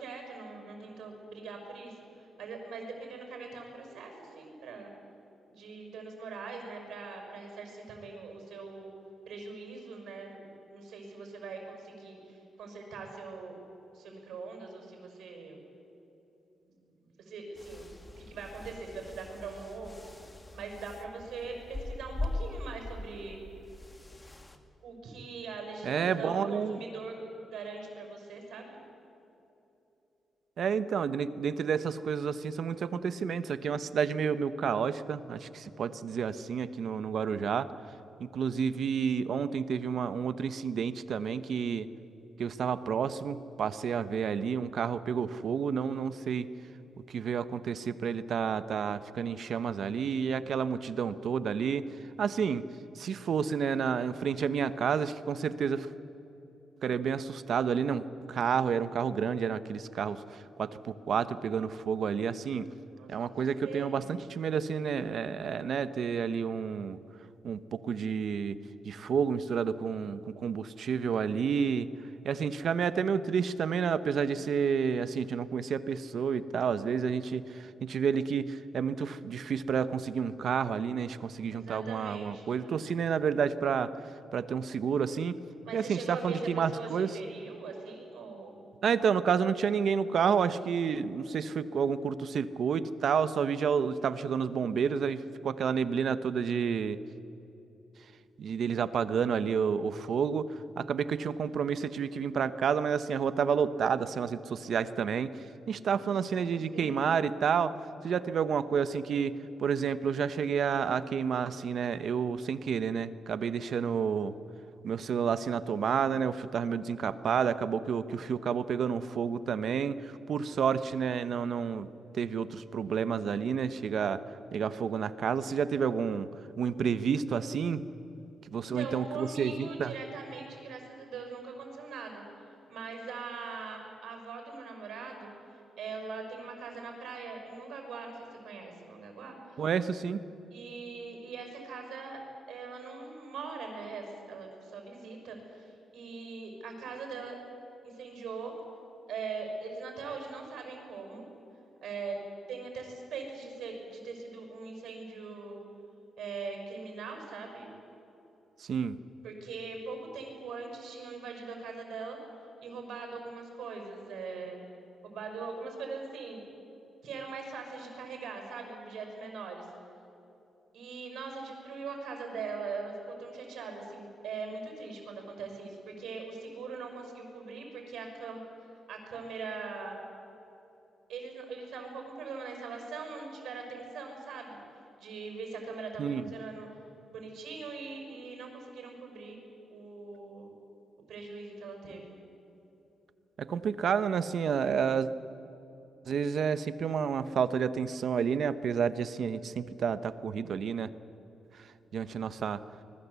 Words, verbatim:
certo, não não tentou brigar por isso, mas a mas dependendo cabe até um processo sim pra de danos morais, né, pra pra ressarcir também o o seu prejuízo, né, não sei se você vai conseguir consertar seu seu micro-ondas ou se você você assim, o que que vai acontecer, você vai precisar comprar um novo, mas dá pra você pesquisar um pouquinho mais sobre o que a É legislação do bom, né? consumidor garante pra você, sabe? É, então, den dentre dessas coisas, assim, são muitos acontecimentos. Aqui é uma cidade meio meio caótica, acho que se pode se dizer assim, aqui no no Guarujá. Inclusive, ontem teve uma um outro incidente também que que eu estava próximo, passei a ver ali, um carro pegou fogo, não não sei o que veio a acontecer para ele estar tá tá ficando em chamas ali, e aquela multidão toda ali. Assim, se fosse, né, na em frente à minha casa, acho que com certeza ficaria bem assustado ali, né, um carro, era um carro grande, eram aqueles carros quatro por quatro pegando fogo ali, assim, é uma coisa que eu tenho bastante medo, assim, né, eh, né, ter ali um um pouco de de fogo misturado com com combustível ali. E assim, a gente fica meio até meio triste também, né, apesar de ser assim, a gente não conhecer a pessoa e tal, às vezes a gente a gente vê ali que é muito f difícil para conseguir um carro ali, né, a gente conseguir juntar alguma alguma Exatamente. coisa. Eu torci, né, na verdade pra pra ter um seguro, assim. E Mas você assim, a gente chegou estava a falando ver de se a queimar as pessoa se coisas. feriu, assim, ou Ah, então, no caso não tinha ninguém no carro, acho que não sei se foi com algum curto-circuito e tal, só vi já o estava chegando os bombeiros, aí ficou aquela neblina toda de de deles apagando ali o o fogo. Acabei que eu tinha um compromisso, eu tive que vir pra casa, mas assim, a rua estava lotada, saiu nas redes sociais também. A gente estava falando assim, né, de de queimar e tal. Você já teve alguma coisa assim que, por exemplo, eu já cheguei a a queimar assim, né, eu sem querer, né, acabei deixando o meu celular assim na tomada, né, o fio estava meio desencapado, acabou que o que o fio acabou pegando um fogo também. Por sorte, né, não não teve outros problemas ali, né, chegar pegar fogo na casa. Você já teve algum um imprevisto assim, que você ou então Não, que você comigo evita? diretamente, graças a Deus, nunca aconteceu nada, mas a a avó do meu namorado, ela tem uma casa na praia em Mongaguá, não sei se você conhece Mongaguá? Conheço sim. E e essa casa ela não mora, né, s ela só visita, e a casa dela incendiou, eh, eles até hoje não sabem como, eh, tem até suspeitas de ser de ter sido um incêndio, eh, criminal, sabe? Sim. Porque pouco tempo antes tinham invadido a casa dela e roubado algumas coisas, eh, roubado algumas coisas, assim, que eram mais fáceis de carregar, sabe, objetos menores. E, nossa, destruiu a casa dela, ela ficou tão chateada, assim, é muito triste quando acontece isso, porque o seguro não conseguiu cobrir, porque a cam a câmera eles não eles estavam com algum problema na instalação, não tiveram atenção, sabe, de ver se a câmera estava Sim. funcionando bonitinho e e não conseguiram cobrir o o prejuízo que ela teve. É complicado, né, assim, a às vezes é sempre uma uma falta de atenção ali, né, apesar de, assim, a gente sempre tá tá corrido ali, né, diante a nossa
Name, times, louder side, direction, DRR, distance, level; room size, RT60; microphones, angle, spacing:
voice 1, 0.0-4.9 5.5-8.9 9.2-13.5 13.9-15.6 16.6-17.9 18.2-20.0 20.5-23.4 24.8-27.2 27.5-28.8 62.9-64.1 81.5-82.9 85.6-88.6 105.9-106.1 106.5-107.1 128.6-139.7 140.5-142.2 142.5-147.4 147.8-148.5 149.1-151.3 151.8-152.2 152.5-155.6 156.2-157.7 159.2-162.2 162.6-164.6 165.0-166.4 167.0-169.7 170.7-178.4 178.9-180.0 181.1-184.6 185.0-189.4 189.7-190.5 191.1-192.2, right 4 dB, 80° right, 3 dB, 6.1 m, -41 dB
sound 1, 17.5-24.6, left 2 dB, 15° left, 1.8 m, -41 dB
voice 2, 25.8-26.8 30.6-37.7 38.3-41.9 42.4-46.5 47.1-51.9 52.2-52.6 52.9-55.9 56.8-62.7 63.1-67.0 67.4-68.6 68.8-71.9 72.2-85.3 85.7-87.1 88.8-97.0 98.4-107.8 108.0-109.3 109.6-114.3 114.8-126.3 126.6-127.8 128.4-129.9 139.6-140.2 158.6-159.0 186.0-186.3 193.4-195.1 196.1-200.9 201.9-202.6, right 7 dB, 55° right, 13 dB, 1.0 m, -30 dB
26.0 x 20.5 x 8.4 m, 2.9 s
wide cardioid pair, 160°, 0 cm